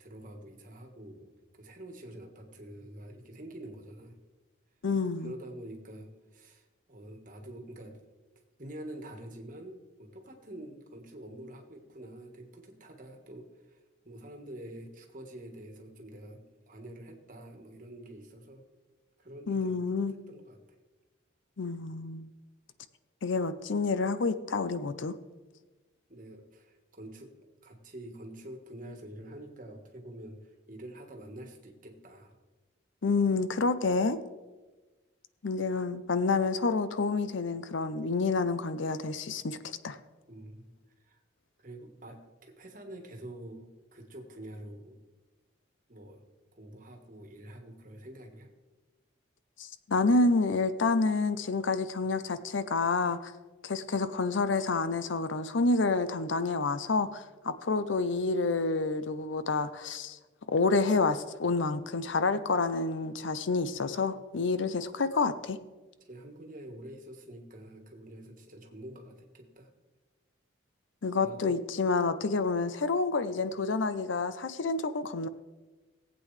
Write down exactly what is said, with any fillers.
들어가고 이사하고 그 새로 지어진 아파트가 이렇게 생기는 거잖아. 음, 그러다 보니까 어, 나도 그러니까 분야는 다르지만 뭐 똑같은 건축 업무를 하고 있구나. 되게 뿌듯하다. 또 뭐 사람들의 주거지에 대해서 좀 내가 관여를 했다. 뭐 이런 게 있어서 그런 게 되게 음, 뿌듯했던 것 같아. 음. 되게 멋진 일을 하고 있다, 우리 모두. 내가 건축 같이 건축 분야에서 일을 하니까 어떻게 보면 일을 하다 만날 수도 있겠다. 음, 그러게. 이제는 만나면 서로 도움이 되는 그런 윈윈하는 관계가 될 수 있으면 좋겠다. 음, 그리고 마- 회사는 계속 그쪽 분야로 뭐 공부하고 일하고 그럴 생각이야. 나는 일단은 지금까지 경력 자체가 계속해서 건설회사 안에서 그런 손익을 담당해 와서 앞으로도 이 일을 누구보다 오래 해온 만큼 잘할 거라는 자신이 있어서 이 일을 계속 할 것 같아. 그냥 한 분야에 오래 있었으니까 그 분야에서 진짜 전문가가 됐겠다. 그것도 나도 있지만 어떻게 보면 새로운 걸 이젠 도전하기가 사실은 조금 겁나.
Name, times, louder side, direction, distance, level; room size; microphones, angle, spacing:
voice 1, 0.0-4.2 5.2-8.0 8.6-13.8 14.0-16.4 16.7-18.6 19.2-19.8 20.3-20.6 26.1-27.3 27.6-32.3 40.3-40.7 41.0-41.2 41.6-45.0 45.9-46.2 46.5-48.5 66.0-69.7 71.2-71.6, right 1 dB, 40° right, 1.5 m, -47 dB
voice 2, 4.8-5.3 19.5-20.1 21.6-22.3 23.2-25.1 33.0-34.2 35.4-40.0 49.6-53.3 53.6-60.2 60.5-65.6 71.0-75.3, left 3 dB, 70° left, 0.6 m, -28 dB
18.5 x 8.4 x 3.3 m
head